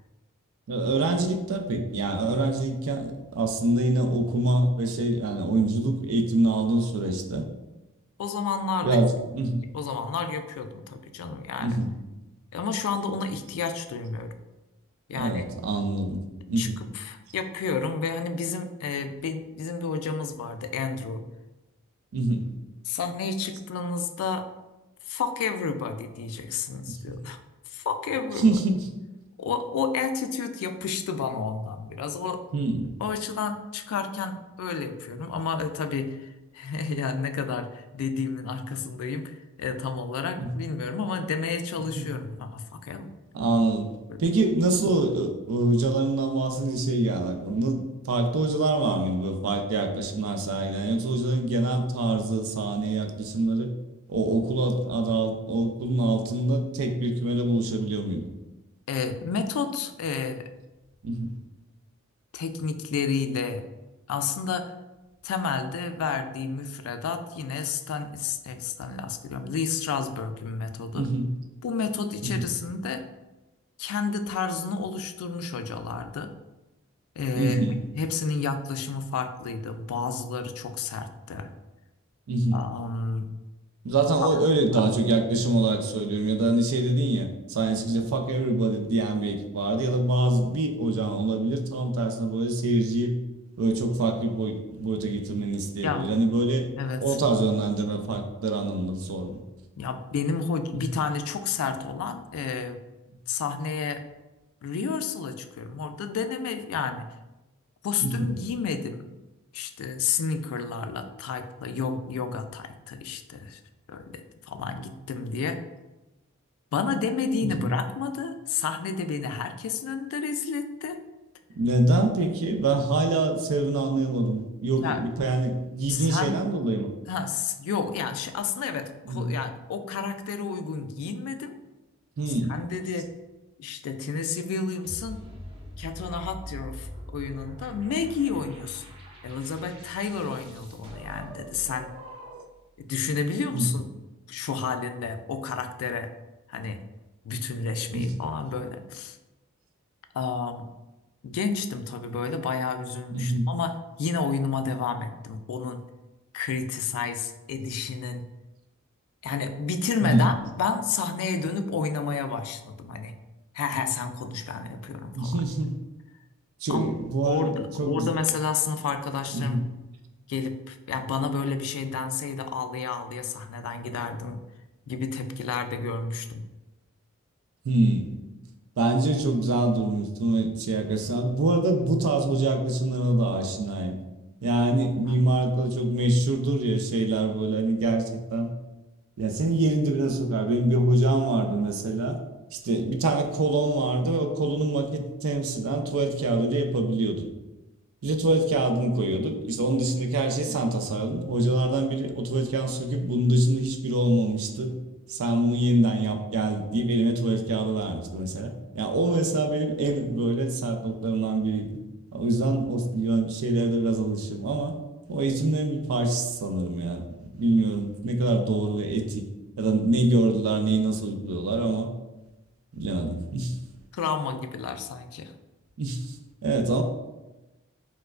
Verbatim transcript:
Ya, öğrencilik tabii. Yani öğrenciyken aslında yine okuma ve şey yani oyunculuk eğitimini aldığın süreçte O zamanlar da biraz o zamanlar yapıyordum tabii canım yani. Ama şu anda ona ihtiyaç duymuyorum. Yani evet, anladım. çıkıp yapıyorum ve hani bizim e, bi- bizim bir hocamız vardı, Andrew. Sahneye çıktığınızda fuck everybody diyeceksiniz diyordu. Fuck everybody. O, o attitude yapıştı bana ondan biraz. O, o açıdan çıkarken öyle yapıyorum. Ama e, tabii yani ne kadar dediğimin arkasındayım e, tam olarak bilmiyorum ama demeye çalışıyorum. Ama fuck Anladım. Peki nasıl o- o hocalarından bahsedince şey geldi aklıma. Farklı hocalar var mıydı böyle farklı yaklaşımlar sergileyen? Yoksa hocaların genel tarzı, sahneye yaklaşımları o okul adı, o okulun altında tek bir kümede buluşabiliyor muydu? E, metot e, teknikleriyle aslında temelde verdiği müfredat yine Stan, e, Stanislavski diyorum, Lee Strasberg'in metodu. Bu metot içerisinde kendi tarzını oluşturmuş hocalardı. E, hepsinin yaklaşımı farklıydı. Bazıları çok sertti. Um, Zaten o öyle daha çok yaklaşım olarak söylüyorum ya da hani şey dedin ya science fiction fuck everybody diyen bir ekip vardı ya da bazı bir hocam olabilir tam tersine böyle seyirciyi böyle çok farklı bir boy, boyuta getirmeni isteyebilir. ya Hani böyle o evet. tarz yönlendirme farklılıkları anlamında sordum. Ya benim ho- bir tane çok sert olan e, sahneye rehearsal'a çıkıyorum. Orada deneme yani kostüm giymedim. İşte sneakerlarla, tight'la, yo- yoga tight'ı işte böyle falan gittim diye. Bana demediğini bırakmadı. Sahnede beni herkesin önünde rezil etti. Neden peki? Ben hala sebebini anlayamadım. Yok Yani yani giydiğin şeyden sen dolayı mı? ha, s- yok yani şey, aslında evet ko- yani o karaktere uygun giyinmedim. Sen Hmm. dedi işte Tennessee Williams'ın Cat on a Hot Tub oyununda Maggie'yi oynuyorsun. Elizabeth Taylor oynuyordu onu yani dedi. Sen düşünebiliyor musun şu halinde o karaktere hani bütünleşmeyi falan böyle. Am, gençtim tabii böyle bayağı üzülmüştüm ama yine oyunuma devam ettim. Onun criticize edişinin yani bitirmeden ben sahneye dönüp oynamaya başladım hani. He he sen konuş ben yapıyorum falan. Ama Çok, bu arada orada, çok orada mesela sınıf arkadaşlarım gelip ya bana böyle bir şey denseydi ağlaya ağlaya sahneden giderdim gibi tepkiler de görmüştüm. Hmm. Bence çok güzel durmuştun ve şey yaklaşan. Bu arada bu tarz hoca yaklaşımlarına da aşinayım. Yani mimarlıkta da çok meşhurdur ya şeyler böyle hani gerçekten. Ya senin yerin dibine sokar. Benim bir hocam vardı mesela. İşte bir tane kolon vardı ve o kolonun maketi temsilen tuvalet kağıdıyla yapabiliyordun. Bir tuvalet kağıdını koyuyorduk. İşte onun dışındaki her şeyi sen tasarladın. Hocalardan biri o tuvalet kağıdını söküp bunun dışında hiçbiri olmamıştı. Sen bunu yeniden yap gel diye elime tuvalet kağıdı vermişti mesela. Yani o mesela benim en böyle sert noktalarımdan biriydi. O yüzden o yani şeylere de biraz alışığım ama o eğitimlerin bir parçası sanırım yani. Bilmiyorum ne kadar doğru ve etik ya da ne gördüler, neyi nasıl uyguluyorlar ama bilemedim. Travma gibiler sanki. Evet ama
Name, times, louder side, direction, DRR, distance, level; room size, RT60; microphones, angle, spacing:
voice 1, 0.7-7.5 8.8-9.6 11.6-11.9 15.1-16.8 22.1-22.5 27.1-27.2 28.4-28.8 32.5-32.9 40.4-40.5 42.0-42.1 43.3-43.9 44.2-53.7 54.1-58.3 61.0-61.3 70.9-71.3 72.2-72.5 77.3-77.8 82.3-82.6 83.8-93.2 93.6-96.7 97.0-99.4 100.7-100.8 108.0-108.3 117.4-117.7 121.6-126.9 129.1-129.3 132.2-132.6 143.5-143.8 147.9-148.0 153.1-153.5 160.0-160.3 165.1-165.8 166.6-167.5 167.8-168.1 169.3-169.6 177.6-178.1 178.8-184.0 184.4-188.5 189.2-192.2 192.5-197.3 198.0-204.8 205.1-211.7 212.1-214.8 215.1-219.3 219.6-221.9 222.7-223.6 225.8-226.2 226.4-226.8, right 2 dB, 80° right, 6 dB, 0.4 m, -25 dB
voice 2, 8.2-9.0 9.7-11.8 12.5-14.3 15.1-15.5 16.6-21.2 22.9-24.5 25.1-27.4 27.7-28.6 29.4-32.4 33.0-36.3 36.5-43.2 44.1-44.2 58.9-60.5 62.3-63.6 64.1-64.7 65.2-71.1 71.6-73.0 73.8-76.3 77.2-77.6 77.9-81.5 82.5-83.3 84.2-84.3 84.7-84.8 95.8-96.1 96.8-97.0 99.8-102.8 103.3-104.0 104.6-107.1 107.8-109.1 109.5-113.6 113.9-115.6 116.7-121.0 124.8-125.0 125.9-126.4 127.1-131.6 132.5-133.1 133.6-135.2 135.8-138.8 139.2-141.9 142.8-143.8 144.3-146.1 146.5-146.8 147.2-149.2 150.1-150.7 151.2-155.8 156.3-158.2 159.2-163.1 163.5-165.4 166.7-166.9 167.2-169.6 170.3-174.4 174.9-176.4 185.1-185.2 223.9-225.3, left 5 dB, 90° left, 10 dB, 0.3 m, -30 dB
sound 1, 134.8-142.7, equal, 25° right, 0.4 m, -43 dB
4.4 x 2.1 x 2.4 m, 1.0 s
head